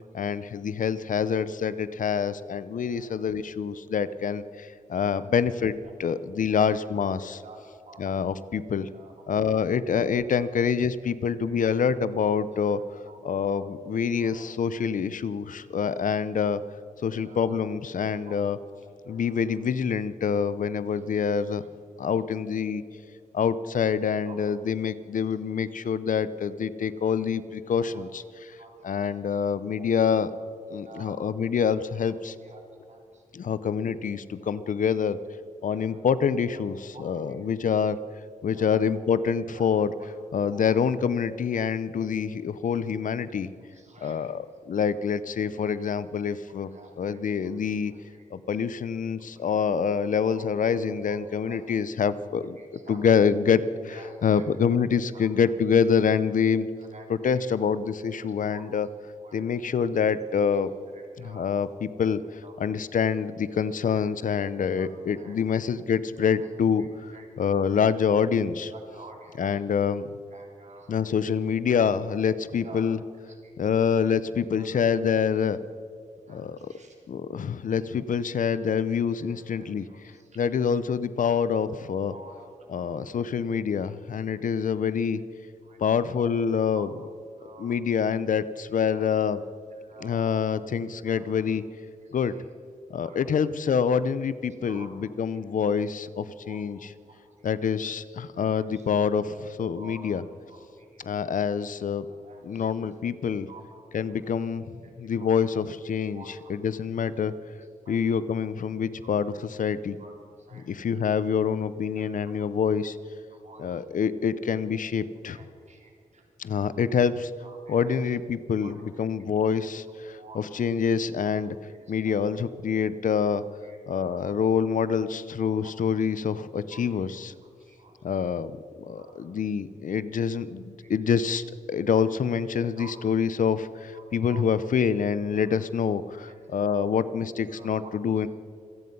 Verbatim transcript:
and the health hazards that it has, and various other issues that can uh, benefit uh, the large mass uh, of people. Uh, it uh, it encourages people to be alert about uh, uh, various social issues uh, and uh, social problems, and uh, be very vigilant uh, whenever they are uh, out in the outside, and uh, they make they would make sure that uh, they take all the precautions. And uh, media mm, uh, uh, media also helps our communities to come together on important issues uh, which are which are important for uh, their own community and to the whole humanity. uh, like, let's say, for example, if uh, uh, the the uh, pollutions or uh, levels are rising, then communities have uh, to get, get uh, communities can get together and they protest about this issue, and uh, they make sure that uh, uh, people understand the concerns, and uh, it, the message gets spread to a larger audience. And um, now social media lets people uh, lets people share their uh, uh, lets people share their views instantly. That is also the power of uh, uh, social media, and it is a very powerful uh, media, and that's where uh, uh, things get very good. Uh, it helps uh, ordinary people become voice of change. That is uh, the power of so media, uh, as uh, normal people can become the voice of change. It doesn't matter you you're coming from which part of society. If you have your own opinion and your voice, uh, it, it can be shaped. Uh, it helps ordinary people become voice of changes, and media also create uh, uh, role models through stories of achievers. Uh, the it doesn't it just it also mentions the stories of people who have failed and let us know uh, what mistakes not to do in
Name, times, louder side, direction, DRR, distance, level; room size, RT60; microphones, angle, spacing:
voice 1, 0.1-5.7 6.0-7.4 8.0-8.9 9.3-12.8 13.2-16.6 17.0-18.6 19.1-21.6 22.0-22.8 23.3-28.5 28.8-30.3 30.7-32.3 33.3-35.2 35.6-38.0 38.4-43.5 44.0-46.7 47.0-47.9 48.3-52.6 52.9-56.7 57.1-58.9 59.3-60.7 61.2-62.2 62.6-68.7 69.4-70.1 70.9-73.0 73.6-75.6 76.3-76.6 77.1-79.8 80.4-82.1 82.7-85.2 85.8-87.0 87.6-89.4 90.0-91.6 92.1-92.4 92.9-96.9 97.4-100.2 101.0-102.1 102.4-103.5 103.9-104.6 105.0-107.3 107.9-110.0 110.5-113.0 113.6-115.4 116.4-117.3 117.7-121.6 121.9-123.4 123.9-127.3 128.0-131.4 131.7-138.3, left 7 dB, 70° left, 15 dB, 0.7 m, -26 dB
voice 2, 14.2-14.5 17.2-17.5 18.2-18.5 19.2-19.6 24.2-24.4 27.0-27.1 27.9-28.1 28.6-28.7 30.9-31.2 32.5-32.6 32.9-33.0 35.7-36.0 36.5-36.6 36.9-37.1 38.5-38.8 39.5-39.7 40.5-40.8 43.7-44.2 45.7-45.8 46.3-46.4 46.7-47.1 47.4-47.5 48.5-48.6 50.3-50.5 51.1-51.2 51.4-51.6 52.6-53.0 53.9-54.4 55.1-55.3 56.9-57.4 58.4-58.6 59.1-59.5 60.9-61.6 62.4-62.5 63.9-64.0 64.8-65.6 66.4-66.5 66.8-67.7 68.9-69.6 70.3-70.9 72.6-72.8 73.3-73.4 74.6-74.7 76.3-76.4 76.7-76.9 80.3-80.8 81.5-81.6 82.1-82.3 82.8-83.0 85.6-85.8 86.7-86.9 87.4-87.7 88.9-89.1 89.9-90.2 91.1-91.5 92.1-92.5 93.0-93.2 94.6-94.9 96.4-96.6 98.4-98.8 99.8-100.1 100.5-100.6 101.0-101.1 102.2-102.7 103.5-103.6 104.1-104.2 105.2-105.3 106.1-106.3 107.9-108.2 109.2-109.3 110.0-110.1 110.5-110.6 112.0-112.1 113.4-113.6 115.4-116.2 117.4-118.0 118.6-118.7 120.2-120.6 121.2-121.3 122.0-122.2 123.6-124.2 125.4-125.5 126.7-126.8 127.8-127.9 129.0-129.2 132.8-133.3 133.9-134.4 135.9-136.0 136.6-136.8 137.5-137.9, right 3 dB, 55° right, 1 dB, 3.6 m, -50 dB
26.5 x 9.7 x 5.4 m, 2.4 s
cardioid pair, 85°, 14 cm